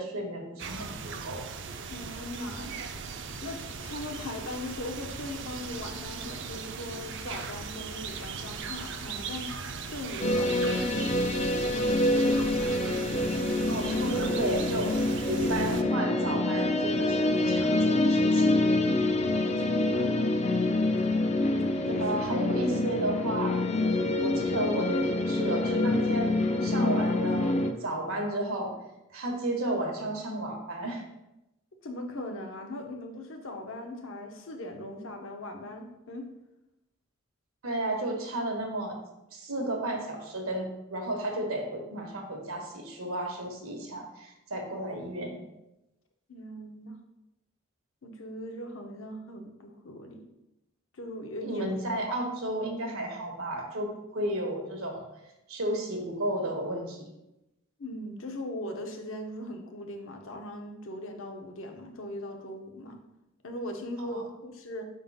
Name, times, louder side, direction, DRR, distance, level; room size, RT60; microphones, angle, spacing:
voice 1, 0.0-1.5 13.7-18.6 21.9-23.6 24.2-28.7 29.1-31.0 37.6-38.9 39.3-45.4 51.4-55.0 55.5-57.1 64.0-64.2, right 1 dB, 90° right, 2 dB, 1.3 m, -33 dB
sound 1, 0.6-15.8, right 5 dB, 60° right, 0.5 m, -39 dB
voice 2, 1.9-2.7 3.4-11.3 11.7-12.8 19.6-20.1 21.6-22.2 22.6-22.7 31.8-36.3 46.3-47.0 48.0-50.2 50.9-51.8 52.1-52.2 57.8-63.0 63.4-64.8, left 1 dB, 70° left, 3 dB, 0.9 m, -39 dB
sound 2, 10.2-27.7, left 2 dB, 30° left, 0.4 m, -26 dB
4.7 x 3.8 x 5.5 m, 0.93 s
head